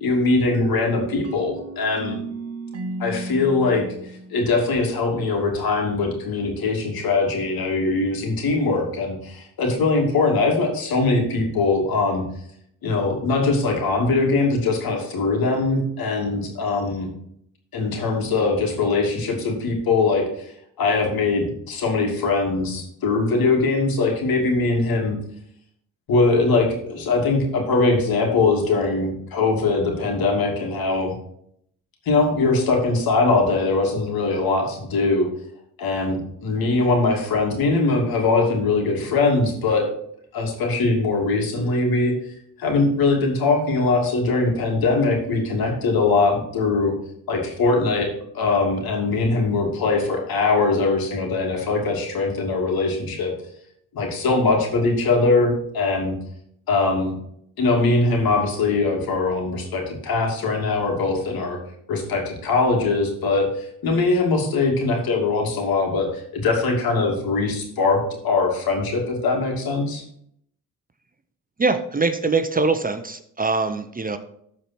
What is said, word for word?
you meeting random people, and I feel like it definitely has helped me over time with communication strategy. You know, you're using teamwork, and that's really important. I've met so many people, um, you know, not just like on video games, just kind of through them. And um, in terms of just relationships with people, like I have made so many friends through video games. Like maybe me and him would like, s- I think a perfect example is during COVID, the pandemic, and how you know, we were stuck inside all day. There wasn't really a lot to do. And me and one of my friends, me and him have, have always been really good friends, but especially more recently, we haven't really been talking a lot. So during the pandemic, we connected a lot through like Fortnite. Um, and me and him would play for hours every single day. And I feel like that strengthened our relationship like so much with each other. And um, you know, me and him obviously have our own respected paths right now. We're both in our respected colleges, but you know, me and him will stay connected every once in a while. But it definitely kind of re-sparked our friendship, if that makes sense. Yeah, it makes it makes total sense. Um, you know,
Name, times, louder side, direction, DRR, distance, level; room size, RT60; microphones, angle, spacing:
voice 1, 0.0-2.2 3.0-12.2 12.8-17.1 17.7-25.2 26.1-31.1 32.1-35.3 35.8-39.9 40.3-42.1 42.6-46.9 47.3-53.3 53.9-56.2 56.7-57.2 57.6-61.6 61.9-70.0, left 3 dB, 70° left, 1 dB, 2.7 m, -21 dB
sound 1, 0.5-5.2, right 3 dB, 40° right, 1.1 m, -35 dB
voice 2, 71.6-74.2, right 3 dB, 20° right, 9 dB, 0.8 m, -23 dB
13.5 x 4.7 x 4.3 m, 0.71 s
supercardioid pair, 65°, 38 cm